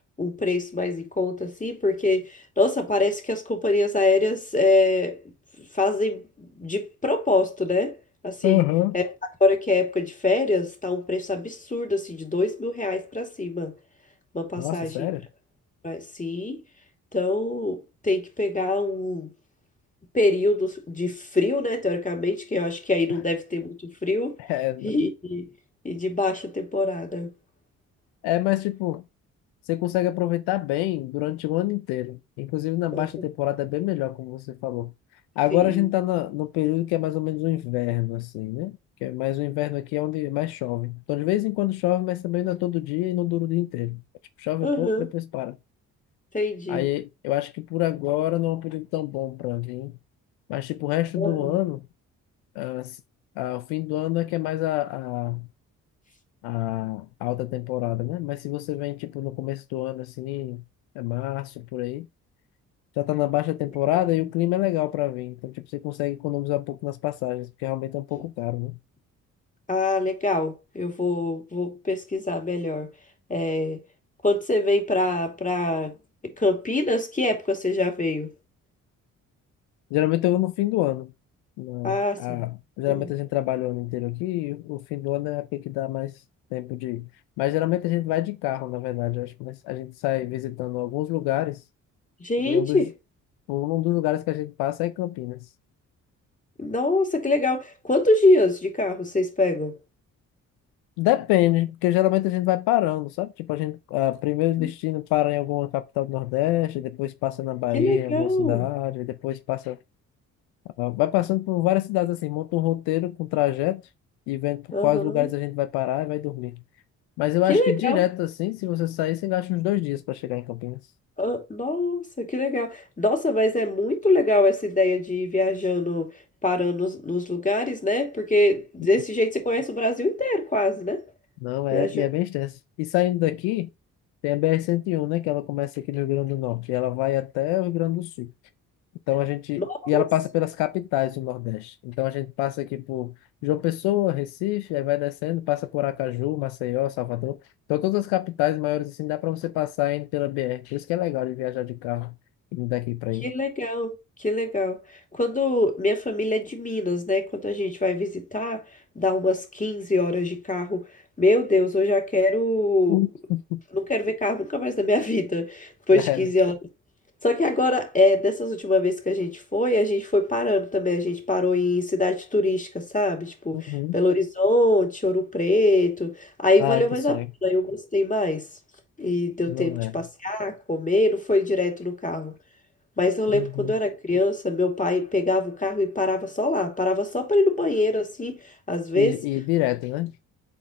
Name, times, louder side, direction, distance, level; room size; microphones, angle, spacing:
voice 1, 0.2-5.2 5.7-8.0 8.2-8.6 8.9-9.0 9.4-13.7 14.3-15.1 15.8-16.6 17.1-19.3 20.1-24.4 24.8-25.5 25.8-27.3 32.9-33.1 35.5-35.9 44.6-45.1 46.3-46.9 51.2-51.6 69.7-72.9 73.3-73.8 74.2-76.0 76.2-78.3 81.8-82.4 82.9-83.1 92.2-92.9 96.6-99.8 104.6-104.7 107.7-108.7 114.7-115.3 117.5-118.0 121.2-126.1 126.4-131.0 131.7-131.9 139.6-140.0 153.2-154.8 155.1-158.6 159.0-160.8 161.2-163.0 163.7-166.6 167.2-178.5 179.0-182.3 183.0-189.2, left 2 dB, 20° left, 2.5 m, -24 dB
voice 2, 8.4-9.0 14.6-15.3 24.4-25.0 28.2-29.0 29.7-34.9 35.4-44.0 44.4-45.6 46.7-49.9 50.5-51.8 52.6-53.0 53.4-55.5 56.4-60.6 61.0-62.1 63.0-68.8 79.9-81.1 81.6-86.1 86.5-87.1 87.4-91.6 92.4-92.8 93.5-95.4 101.0-109.8 110.8-113.8 114.3-116.6 117.2-120.8 131.4-133.7 134.2-138.3 139.1-143.1 143.4-147.4 147.7-152.1 152.5-153.3 162.9-163.6 165.9-166.3 173.5-173.9 176.6-177.3 179.5-179.9 183.3-183.7 189.0-190.1, left 16 dB, 80° left, 0.6 m, -26 dB
8.0 x 4.3 x 3.0 m
hypercardioid pair, 50°, 38 cm